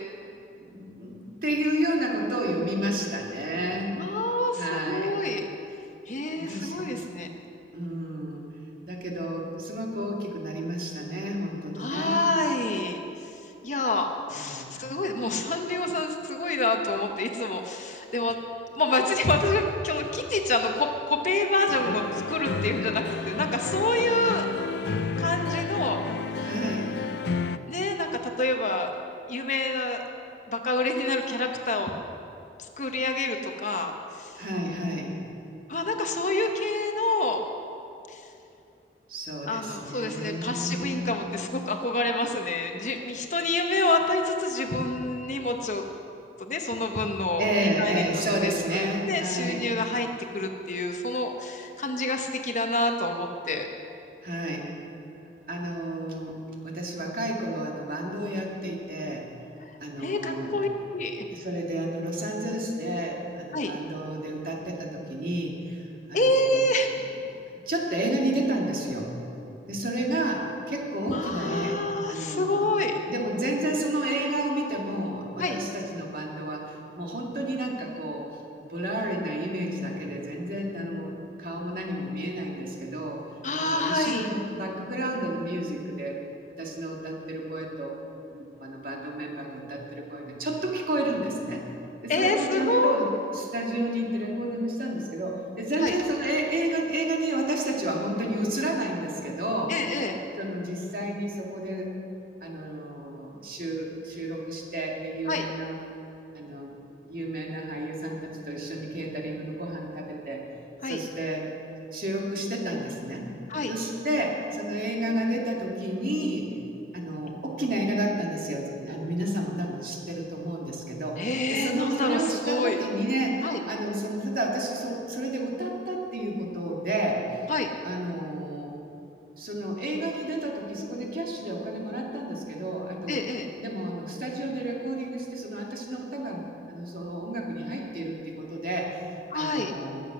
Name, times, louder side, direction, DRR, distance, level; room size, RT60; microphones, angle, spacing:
voice 1, 0.2-4.0 4.6-5.1 6.3-7.1 7.7-8.4 8.8-12.2 14.3-14.8 26.4-26.9 34.3-35.2 39.1-41.4 47.4-49.6 54.2-54.7 55.5-56.4 56.6-59.3 59.8-60.5 61.3-66.5 67.7-69.1 69.7-71.8 72.1-72.7 73.1-78.3 78.7-83.2 83.6-86.2 86.6-87.9 88.3-91.6 92.0-93.1 93.3-99.7 100.3-101.9 102.4-105.8 106.3-106.7 107.0-110.4 110.8-111.5 111.9-113.3 113.7-116.5 116.9-127.2 127.8-128.7 129.4-133.2 133.6-140.0, right 1 dB, 50° right, -1 dB, 2.3 m, -31 dB
voice 2, 4.0-5.5 6.1-7.3 11.8-13.0 13.6-18.4 18.8-24.5 25.2-26.0 26.4-26.5 27.7-28.9 29.3-30.0 30.5-31.9 32.6-33.9 34.2-34.3 35.7-37.4 38.1-38.2 39.5-45.8 46.4-50.1 50.3-53.7 59.7-61.3 63.5-63.7 66.1-66.9 71.0-73.0 75.4-75.6 83.4-84.3 92.1-92.9 95.8-95.9 99.7-100.2 105.3-105.4 110.8-111.0 113.5-113.7 121.2-122.8 123.4-123.6 127.5-127.7 133.1-133.5 139.3-139.7, left 2 dB, 45° left, 5 dB, 1.0 m, -27 dB
sound 1, 21.7-27.6, left 4 dB, 70° left, 0.5 m, -31 dB
22.0 x 7.8 x 6.2 m, 2.7 s
head